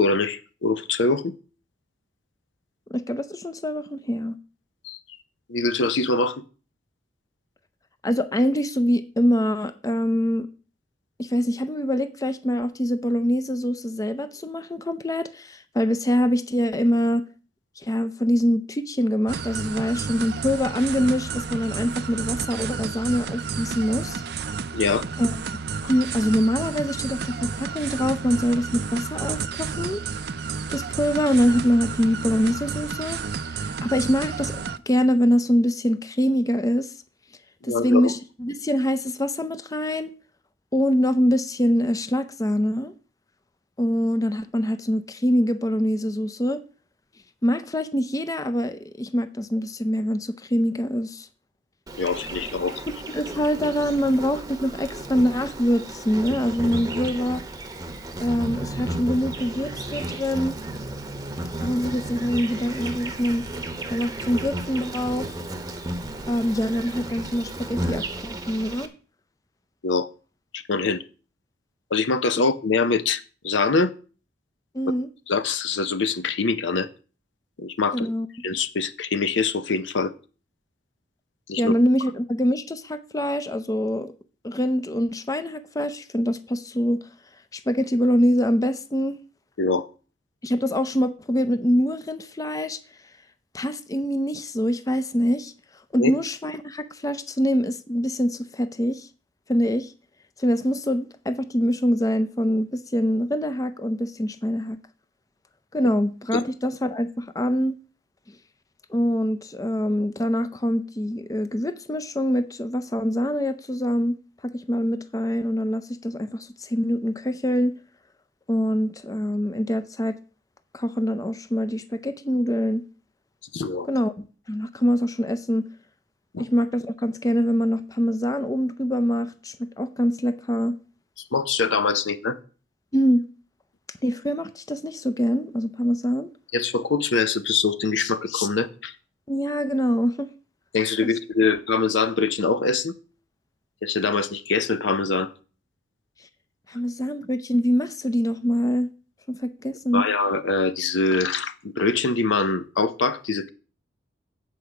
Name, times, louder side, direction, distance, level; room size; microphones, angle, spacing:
voice 1, 0.0-1.3 4.8-5.0 5.5-6.4 24.7-25.0 37.6-38.1 52.0-52.8 69.8-70.1 70.5-71.0 71.9-73.9 75.3-76.9 77.6-78.1 78.4-80.1 81.5-81.7 89.6-89.9 96.0-96.1 106.3-106.4 123.5-123.9 126.3-126.4 131.3-132.4 136.5-138.9 140.7-142.9 143.8-145.3 149.9-153.5, left 4 dB, 85° left, 0.7 m, -23 dB
voice 2, 2.9-4.4 8.0-10.5 11.2-17.2 17.8-24.2 25.2-25.3 25.9-30.0 30.7-33.2 33.5-34.6 34.9-36.9 37.6-40.1 40.7-42.9 43.8-46.6 47.4-51.3 53.1-57.4 58.2-60.6 61.6-63.4 63.9-65.3 66.3-68.9 74.7-75.1 77.9-78.3 81.6-84.1 84.4-87.0 87.5-89.2 90.4-92.8 93.5-95.5 95.9-99.1 99.5-99.9 100.4-104.8 105.7-107.8 108.9-114.2 114.4-117.7 118.5-120.2 120.7-122.8 123.9-125.7 126.4-130.7 132.9-133.3 134.0-136.3 139.3-140.3 141.0-141.1 146.7-148.9 149.3-150.0, equal, 20° left, 0.5 m, -24 dB
sound 1, 19.3-34.8, right 5 dB, 60° right, 0.5 m, -31 dB
Insect, 51.9-68.9, right 1 dB, 20° right, 0.9 m, -33 dB
8.3 x 4.7 x 7.0 m
head